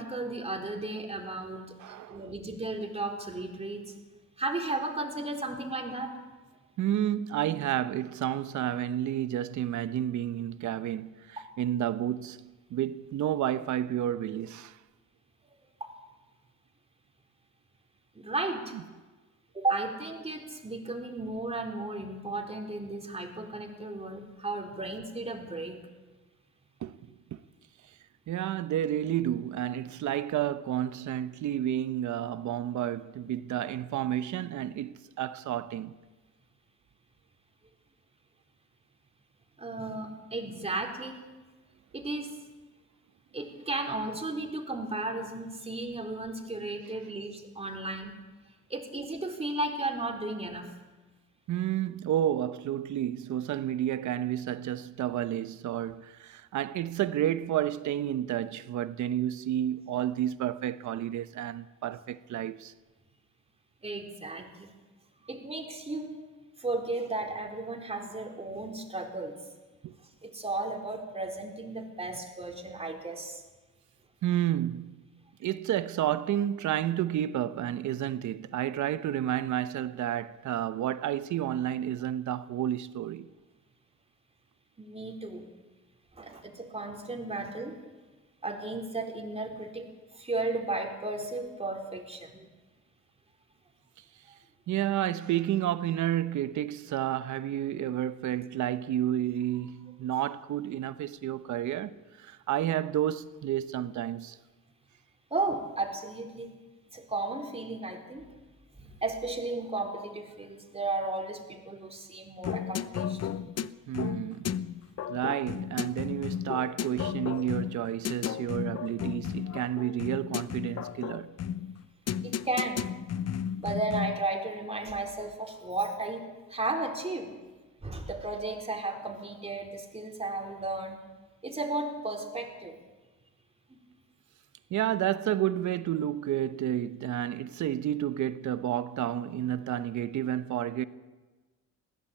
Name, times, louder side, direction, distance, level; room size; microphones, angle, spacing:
voice 1, 0.0-3.9 4.4-6.2 11.4-11.5 15.8-15.9 18.1-18.8 19.5-25.8 39.6-41.2 41.9-42.4 43.3-48.2 48.7-50.7 63.8-64.7 65.3-66.2 66.6-69.4 70.2-73.4 84.8-85.5 86.1-87.8 88.4-92.5 100.1-100.2 105.3-106.5 106.9-108.3 108.8-113.2 122.2-122.9 123.6-126.2 126.5-127.4 127.8-131.0 131.4-132.8 133.7-133.8, right 2 dB, 20° right, 4.2 m, -34 dB
voice 2, 1.8-2.3 6.8-14.8 26.8-27.0 27.3-27.4 28.3-35.9 51.5-62.7 69.8-69.9 74.2-74.9 75.4-83.3 94.7-104.4 113.9-114.5 115.1-121.3 134.7-140.8, right 11 dB, 75° right, 1.0 m, -31 dB
sound 1, 112.4-124.3, left 9 dB, 55° left, 0.8 m, -34 dB
20.5 x 16.5 x 8.7 m
cardioid pair, 90°, 30 cm